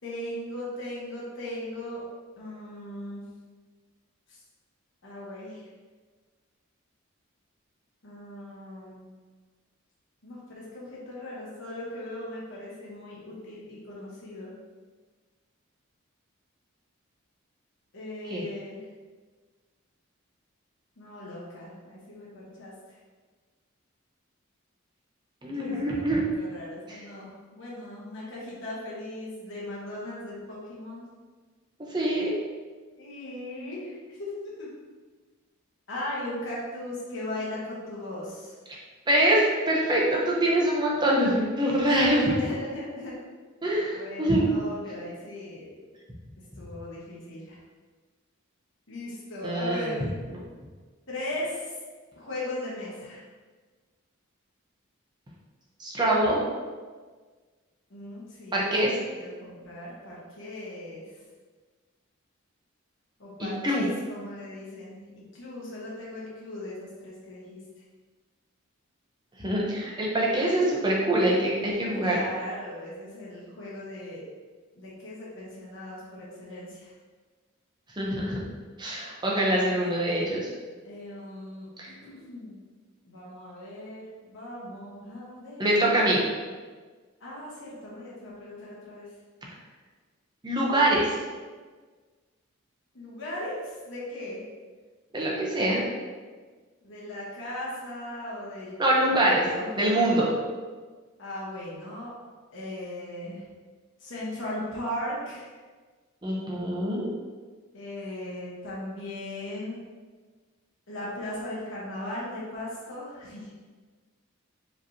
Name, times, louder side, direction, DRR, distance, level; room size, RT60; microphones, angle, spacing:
voice 1, 0.0-2.0 2.4-3.2 4.3-4.4 5.0-5.6 8.0-9.1 10.2-14.6 17.9-18.8 21.0-23.0 25.5-31.0 33.0-34.7 35.9-38.5 41.8-43.2 43.9-45.9 46.6-47.6 48.9-50.1 51.1-51.7 52.2-53.2 57.9-61.1 63.2-67.8 71.9-74.2 74.7-76.9 79.5-80.0 80.8-82.6 83.0-86.0 87.2-89.1 92.9-94.4 96.8-98.7 99.4-99.7 101.2-102.1 102.5-103.4 104.0-105.5 107.7-109.8 110.9-113.5, left 1 dB, 60° left, -7 dB, 1.1 m, -38 dB
voice 2, 25.4-26.2 26.9-27.0 31.9-32.3 39.1-42.3 43.6-44.5 49.4-49.9 55.8-56.4 58.5-58.9 63.4-63.9 69.4-72.2 78.0-78.4 78.8-80.5 81.8-81.9 85.6-86.2 90.4-91.1 95.1-95.9 98.8-99.4 99.7-100.3 106.2-107.1, right 1 dB, 20° right, -4 dB, 0.8 m, -24 dB
5.0 x 3.2 x 2.8 m, 1.4 s
head